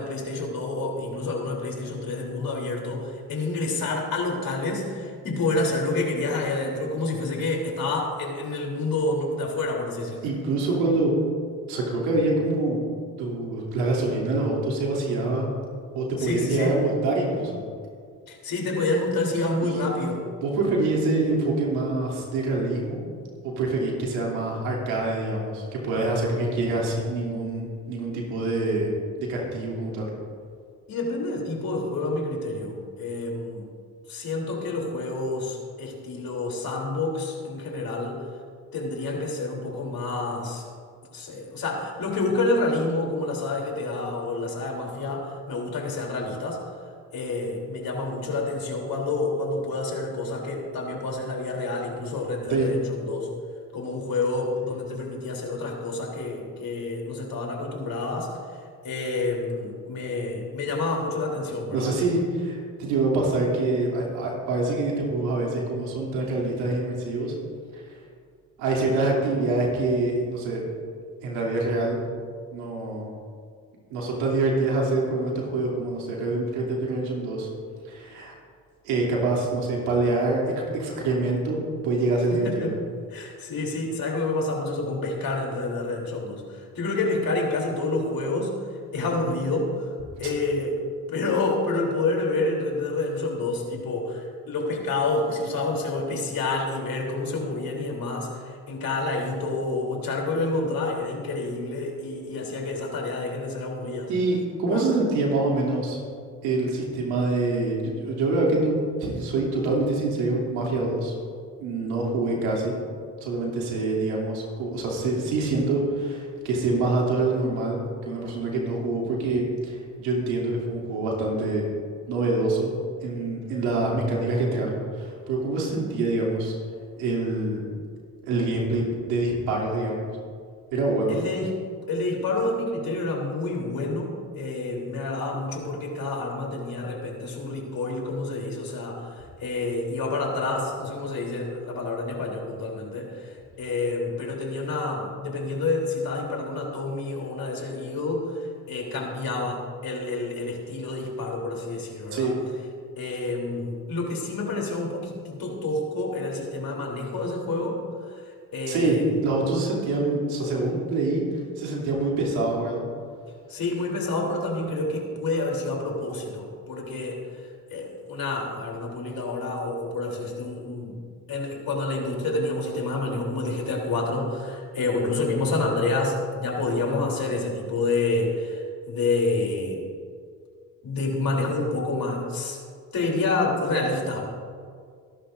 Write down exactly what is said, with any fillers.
PlayStation dos o incluso algunos de PlayStation tres de mundo abierto, en ingresar a locales y poder hacer lo que querías ahí adentro, como si fuese que estaba en, en el mundo de afuera, por así decirlo. Incluso cuando, o sea, creo que había como tu, la gasolina en los autos se vaciaba o te Sí, podías sí, llegar a sí. multar incluso. Sí, te podías contar si ibas muy rápido. ¿Vos preferís ese enfoque más de realismo o preferís que sea más arcade, digamos, que puedas hacer lo que quieras sin ningún, ningún tipo de, de castigo como tal? Y depende del tipo de juego a mi criterio. Eh, siento que los juegos estilo sandbox en general tendrían que ser un poco más, no sé, o sea, los que buscan el realismo como la saga de G T A o la saga de Mafia, me gusta que sean realistas. Eh, me llama mucho la atención cuando, cuando puedo hacer cosas que también puedo hacer en la vida real, incluso Red Dead Sí. Redemption dos, como un juego donde te permitía hacer otras cosas que, que no se estaban acostumbradas. Eh, me, me llamaba mucho la atención, No sé ¿verdad? si te llegó a pasar que a- a- parece que en este juego a veces como son tan realistas e inmersivos, hay ciertas actividades que, no sé, en la vida real no, no son tan divertidas de hacer como en estos juegos, como, no sé, Red Red Dead Redemption dos. Eh, capaz, no sé, palear ex- excremento puede llegar a ser divertido. Sí, sí, ¿sabes cómo me pasa mucho eso con pescar en Red Dead Redemption dos? Yo creo que pescar en casi todos los juegos es aburrido, eh, pero, pero el poder ver en Red Dead Redemption dos, tipo, los pescados, si usaban un cebo especial y ver cómo se movían y demás en cada laguito o charco que encontraba era increíble y, y hacía que esas tareas dejen de ser aburridas. ¿Y cómo se sentía más o menos el sistema de... Yo, yo creo que, no- si soy totalmente sincero, Mafia dos no jugué casi, solamente sé, digamos, o sea, sé- sí siento que sé más datos de lo normal que una persona que no jugó, porque yo entiendo que fue un juego bastante novedoso en, en las mecánicas que trajo. Pero ¿cómo se sentía, digamos, el, el gameplay de disparos, digamos? Era El bueno. de, el de disparo de mi criterio era muy bueno, eh, me agradaba mucho porque cada arma tenía de repente su recoil, como se dice, o sea, eh, iba para atrás, no sé cómo se dice la palabra en español puntualmente, eh, pero tenía una, dependiendo de si estaba disparando una Tommy o una Desert Eagle, eh, cambiaba el, el- el estilo de disparo, por así decirlo, ¿verdad? Sí. Eh, lo que sí me pareció un poquitito tosco era el sistema de manejo de ese juego. Sí, los Eh, autos se sentían, o sea, según leí, se sentían muy pesados, ¿verdad? Sí, muy pesado, pero también creo que puede haber sido a propósito, porque eh, una, a ver, una publicadora o, o por así decirlo, un- un- en- cuando en la industria teníamos sistemas de manejo como el de G T A cuatro, eh, o incluso el mismo San Andreas, ya podíamos hacer ese tipo de, de, de manejo un poco más, te diría, realista.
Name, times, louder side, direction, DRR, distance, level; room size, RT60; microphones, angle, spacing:
voice 1, 0.0-10.3 16.2-16.7 18.3-20.2 30.9-33.7 34.1-38.2 38.7-40.7 41.1-46.7 47.1-53.3 53.7-58.4 58.8-61.9 82.3-82.8 83.1-88.5 88.9-89.9 90.2-90.8 91.1-104.1 104.7-104.9 131.1-131.5 131.9-152.3 153.0-157.8 158.1-159.3 163.5-167.4 167.7-171.0 171.3-179.8 180.8-182.6 182.9-184.2, left 3 dB, 60° left, 0 dB, 3.5 m, -28 dB
voice 2, 10.2-11.2 11.7-12.8 13.2-15.5 15.9-17.6 19.6-19.8 20.4-23.0 23.4-28.9 29.2-30.1 52.5-52.7 61.7-67.3 67.7-68.0 68.6-70.6 71.2-72.0 72.5-73.1 73.9-77.5 77.8-78.3 78.8-80.4 80.7-82.7 104.1-106.0 106.4-111.1 111.6-112.7 113.2-121.6 122.1-122.7 123.0-126.5 127.0-127.6 128.2-130.1 130.7-131.2 152.1-152.3 158.7-159.0 159.2-162.8, right 2 dB, 90° right, -3 dB, 3.0 m, -25 dB
24.5 x 11.5 x 2.6 m, 2.1 s
supercardioid pair, 50°, 38 cm